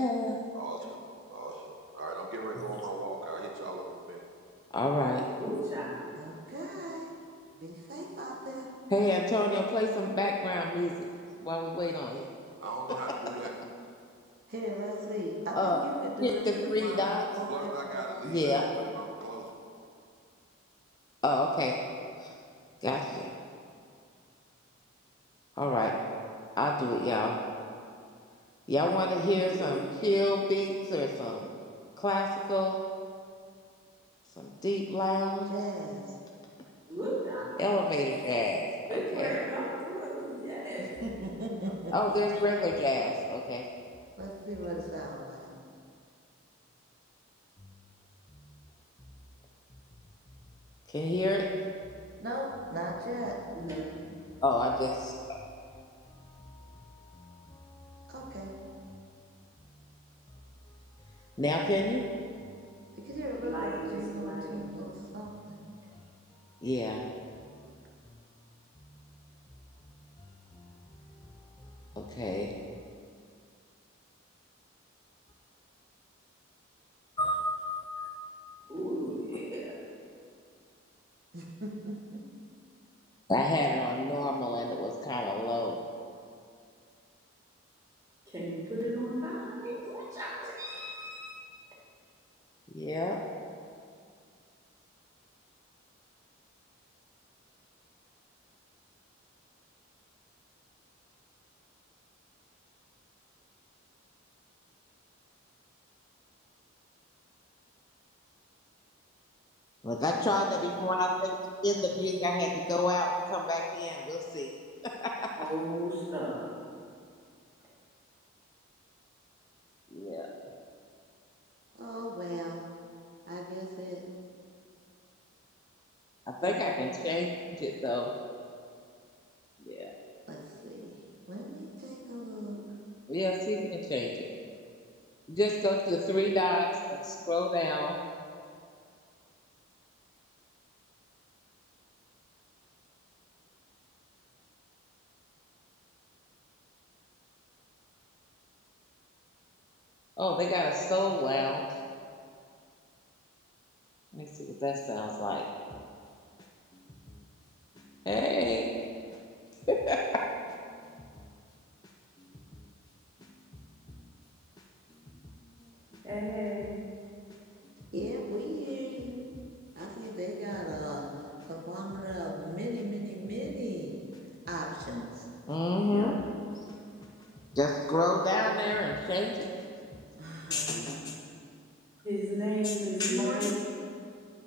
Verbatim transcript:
Awesome. Awesome. All right, I'm getting ready to go on my walk. I'll hit y'all up in a minute. All right. Good job. Good. Be safe out there. Hey, Antonio, play some background music while we wait on you. I don't know how to do that. Here, let's see. I uh, hit the three dots. Yeah. Oh, okay. Gotcha. All right. I'll do it, y'all. Y'all want to hear some chill beats or some classical, some deep lounge jazz, elevator jazz? Okay. Oh, there's regular jazz. Okay. Let's see what it sounds like. Can you hear it? No, not yet. No. Oh, I just. Okay. Now can you? You can hear it really like just a little something. Yeah. Okay. Ooh, yeah. I had it on normal and it was kind of low. Can you put it on high? Yeah. Look, I tried that before I went in the music. I had to go out and come back in. We'll see. Oh, no. Yeah. Oh, well, I guess it. I think I can change it, though. Yeah. Let's see. Let me take a look. Yeah, see if you can change it. Just go to the three dots and scroll down. Oh, they got a soul lounge. Let me see what that sounds like. Hey. Hey. Yeah, we hear you. I see they got a thermometer of many, many, many options. Mm-hmm. Just scroll down there and change it. His name is Martin.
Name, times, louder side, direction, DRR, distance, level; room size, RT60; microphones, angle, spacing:
voice 1, 0.0-0.4 4.7-5.2 8.9-11.1 11.4-12.3 15.6-15.8 16.2-17.2 18.2-18.6 21.2-21.8 22.2-22.3 22.8-23.3 25.6-26.0 26.6-27.4 28.7-31.4 32.0-32.8 34.4-35.5 37.6-38.6 38.9-39.3 41.9-43.6 50.9-51.5 54.4-55.4 56.4-56.5 57.2-57.6 61.4-62.0 66.6-67.0 72.0-72.5 77.2-78.1 83.3-85.8 92.7-93.2 109.8-111.3 111.6-114.5 115.0-115.1 119.9-120.3 126.3-127.3 127.6-128.1 129.7-129.9 133.1-134.1 135.3-138.0 150.2-151.7 154.1-155.5 158.1-158.7 159.7-160.2 175.5-176.1 177.2-177.3 177.5-179.5 180.5-181.1 182.6-183.1 183.4-183.5, left 1 dB, 20° left, 1 dB, 0.5 m, -29 dB
voice 2, 0.5-4.2 12.6-13.5 17.5-19.5, right 2 dB, 65° right, 1 dB, 0.9 m, -38 dB
voice 3, 5.3-6.0 28.9-29.8 36.9-37.6 38.9-41.0 53.5-53.8 54.0-54.1 63.3-64.6 78.7-79.8 88.3-91.4 115.4-116.4 166.0-166.8 175.7-176.1 182.0-183.5, equal, 15° right, -6 dB, 2.4 m, -35 dB
voice 4, 6.2-7.2 7.6-8.7 14.5-18.5 35.5-36.1 40.8-42.1 44.2-45.5 52.2-53.4 58.1-58.6 63.0-65.6 81.3-82.2 121.7-122.7 123.3-124.0 126.4-126.9 130.3-131.0 131.3-132.6 167.9-169.2 169.7-174.0 174.4-175.3 180.2-181.4 183.1-183.5, equal, 45° right, -1 dB, 1.3 m, -38 dB
10.5 x 5.3 x 6.7 m, 2.2 s
head